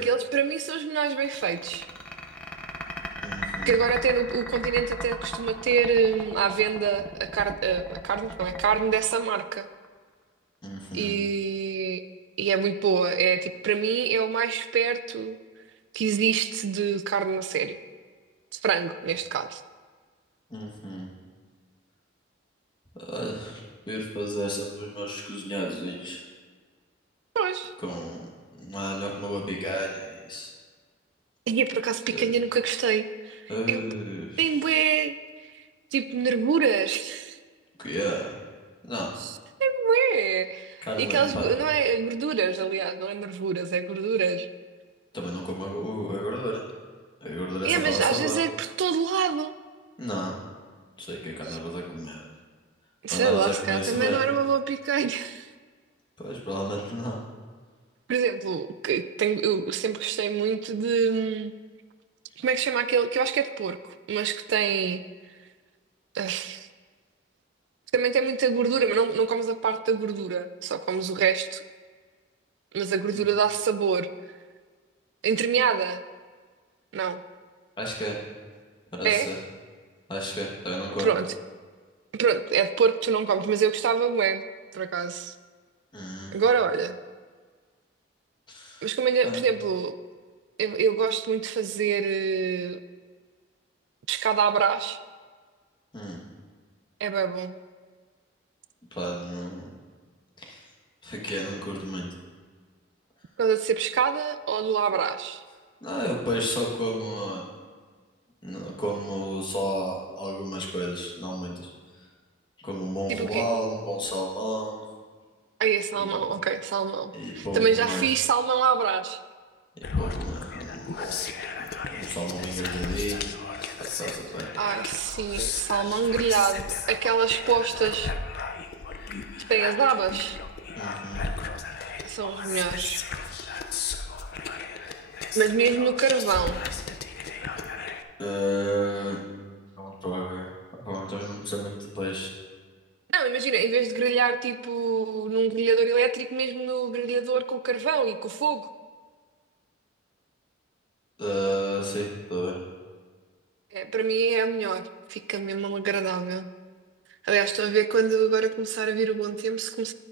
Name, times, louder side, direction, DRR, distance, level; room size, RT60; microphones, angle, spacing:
voice 1, 0.0-1.9 3.7-9.7 10.9-12.0 12.4-15.4 15.9-17.8 18.6-19.6 27.4-27.7 31.5-33.4 33.7-33.8 34.4-35.2 35.9-37.4 39.2-39.3 39.6-44.5 47.6-49.5 51.5-51.6 53.0-55.5 58.1-61.5 62.4-63.8 64.1-65.0 66.1-66.7 67.9-71.6 72.7-74.1 75.2-76.0 76.9-77.2 79.0-79.3 81.0-81.3 82.1-84.4 84.7-85.3 86.3-87.0 88.8-90.0 90.6-92.8 94.1-95.0 97.0-97.5 103.4-105.4 113.1-113.4 115.6-119.2 124.6-128.1 129.5-130.4 132.0-133.0 135.3-136.6 143.1-148.7 153.7-154.8 155.1-156.5 157.2-159.9, right 6 dB, 70° right, 13 dB, 0.3 m, -25 dB
sound 1, 1.2-9.9, left 1 dB, 5° left, 0.5 m, -37 dB
voice 2, 3.2-3.8 10.6-11.1 20.5-21.1 23.0-26.2 27.8-28.3 28.6-30.5 32.1-32.2 33.5-34.6 37.8-38.3 38.9-39.1 40.8-41.5 45.1-46.6 47.2-48.4 50.0-50.3 51.0-52.3 53.1-54.2 56.2-57.2 73.1-73.2 77.8-78.2 78.9-79.4 80.1-81.1 85.9-86.3 88.5-88.9 89.2-89.4 95.9-96.2 98.9-99.7 100.4-100.6 101.0-102.1 105.8-107.4 108.4-112.1 112.6-114.8 116.0-116.1 117.1-118.0 120.0-121.3 121.9-124.8 130.7-131.3 138.2-140.5 140.8-142.3 151.2-152.5, equal, 25° left, -1 dB, 1.3 m, -32 dB
sound 2, 119.8-138.0, left 5 dB, 55° left, 0.4 m, -34 dB
10.5 x 9.8 x 2.5 m, 1.5 s
head